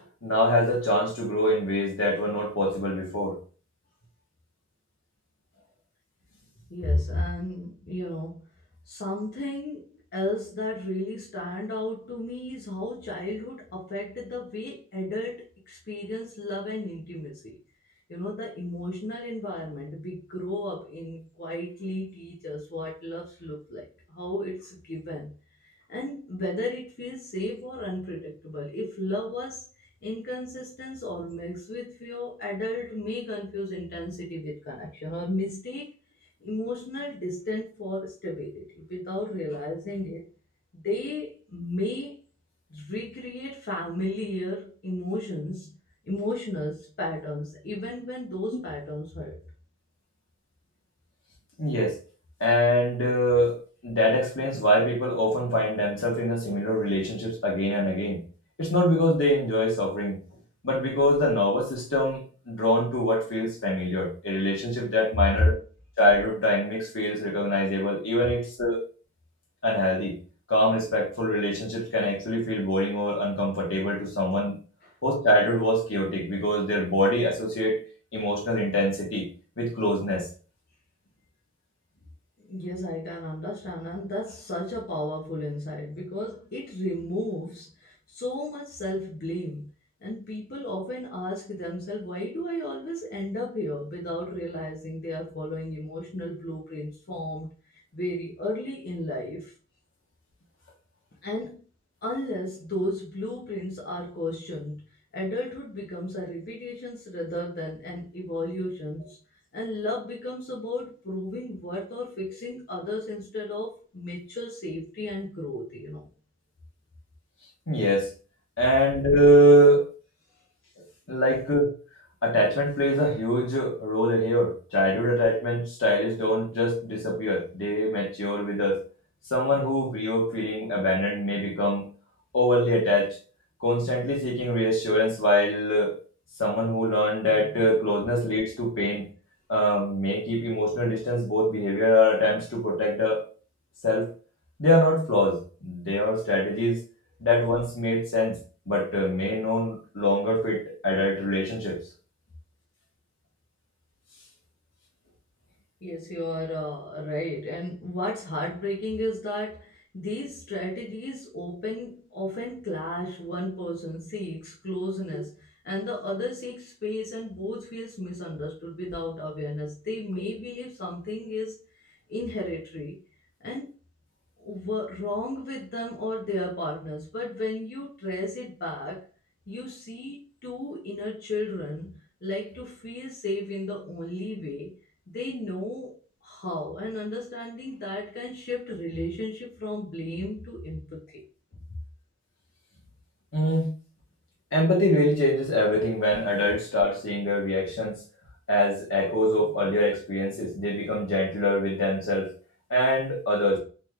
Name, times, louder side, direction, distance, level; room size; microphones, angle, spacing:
voice 1, 0.2-3.4 51.6-51.9 52.4-53.6 53.8-58.2 58.6-60.2 60.6-65.5 66.0-68.8 69.6-70.2 70.5-74.5 75.0-77.8 78.1-79.3 79.6-80.3 117.7-118.1 118.6-119.8 121.1-121.7 122.2-128.8 129.3-131.8 132.3-133.1 133.6-135.9 136.4-139.1 139.5-143.2 143.8-144.1 144.6-146.8 147.2-148.4 148.7-151.8 193.3-193.7 194.5-198.0 198.5-202.3 202.7-203.6, left 1 dB, 70° left, 1.2 m, -24 dB
voice 2, 6.7-8.5 8.9-9.9 10.1-17.6 18.1-25.3 25.6-29.7 30.0-35.9 36.4-40.2 40.7-42.2 42.7-45.8 46.0-49.4 68.2-68.3 82.4-89.7 90.0-99.5 101.2-101.6 102.0-104.8 105.1-109.2 109.5-116.1 155.8-173.0 173.4-173.7 174.4-179.0 179.5-184.7 185.1-186.0 186.2-191.2, left 1 dB, 50° left, 0.7 m, -34 dB
3.3 x 3.0 x 2.3 m
head